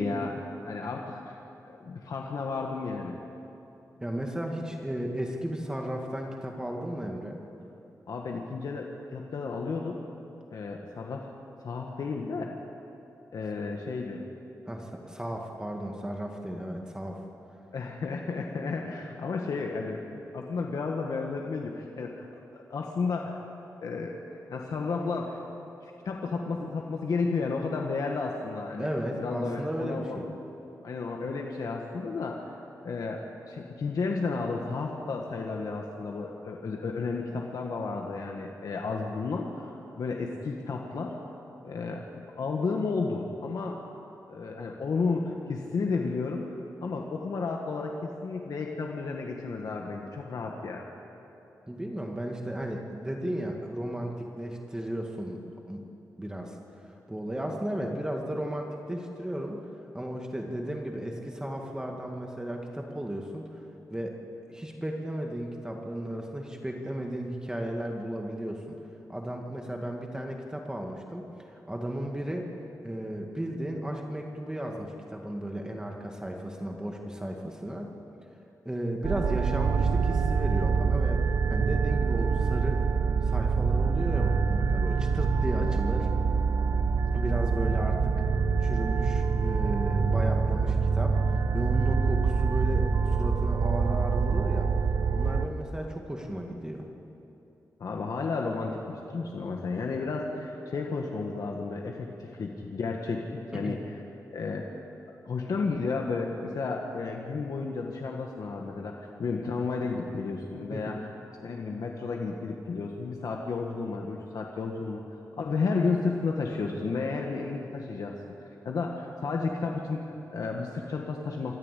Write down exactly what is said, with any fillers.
ya. Hani artık bir farkına vardım yani. Ya mesela hiç e, eski bir sarraftan kitap aldın mı Emre? Ama ben ikinci el kitaplardan alıyordum. Ee, sarraf sahaf değil de ee, şeydi. Ha, sa- sahaf, pardon, sarraf değil, evet, sahaf. Ama şey yani aslında biraz da benzetme gibi. Yani aslında e, yani sarraflar kitapla satması satması gerekiyor yani o kadar değerli aslında hani Evet, biraz da aslında öyle bir o, şey. aynen o öyle bir şey aslında da e, şey, ikinci elciden aldım sahaf da sayılabilir aslında bu Ö- ö- önemli kitaplar da vardı yani e, az bulunan böyle eski kitaplar e, aldığım oldu ama e, hani onun hissini de biliyorum ama okuma rahatlığı olarak kesinlikle e-kitabın üzerine geçemez abi bence çok rahat ya. Bilmiyorum, ben işte hani dedin ya, romantikleştiriyorsun biraz bu olayı. Aslında evet, biraz da romantikleştiriyorum. Ama o işte dediğim gibi eski sahaflardan mesela kitap alıyorsun ve hiç beklemediğin kitapların arasında hiç beklemediğin hikayeler bulabiliyorsun. Adam mesela, ben bir tane kitap almıştım. Adamın biri e, bildiğin aşk mektubu yazmış kitabın böyle en arka sayfasına, boş bir sayfasına. E, biraz yaşanmışlık hissi veriyor bana ve hani dediğin gibi o sarı sayfalar oluyor ya, onda böyle çıtırt diye açılır. Biraz böyle artık çürümüş, e, bayatlamış kitap ve onun o kokusu böyle suratına ağır ağır vurur ya. Bunlar benim mesela çok hoşuma gidiyor. Abi hala romantikleştiriyorsun ama sen yani biraz şey konuşmamız lazım böyle efektiflik, gerçeklik yani e, hoşuna mı gidiyor ya böyle mesela e, gün boyunca dışarıdasın abi mesela ne bileyim tramvayda gidip geliyorsun Hı veya hı. işte ne bileyim metroda gidip gidip geliyorsun bir saat yolculuğun var bir buçuk saat yolculuğun var abi her gün sırtında taşıyorsun veya her gün elinde taşıyacaksın ya da sadece kitap için e, bir sırt çantası taşımak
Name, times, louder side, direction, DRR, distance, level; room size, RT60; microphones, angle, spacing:
voice 1, 0.0-1.4 1.7-3.2 8.1-10.0 10.5-11.3 11.6-12.6 13.3-14.2 17.7-23.4 23.8-24.2 24.5-25.4 26.0-30.2 30.8-32.6 32.8-41.2 41.6-43.8 44.3-46.4 46.8-50.9 97.8-104.0 104.3-104.7 105.3-111.1 111.4-115.0 115.3-118.1 118.4-121.6, left 4 dB, 70° left, 1 dB, 1.8 m, -32 dB
voice 2, 4.0-7.4 14.7-17.2 28.8-30.3 51.7-55.4 55.7-55.8 56.2-56.6 57.1-59.6 59.9-63.5 63.9-64.2 64.5-68.8 69.1-72.5 72.8-77.9 78.7-81.2 81.5-82.8 83.2-86.1 87.1-88.2 88.6-94.7 95.1-96.9 103.5-103.8 110.7-111.0, right 1 dB, 10° right, 1 dB, 2.0 m, -34 dB
sound 1, 79.0-95.5, right 5 dB, 80° right, 1.0 m, -25 dB
26.5 x 14.0 x 8.4 m, 2.9 s
wide cardioid pair, 110°, 6 cm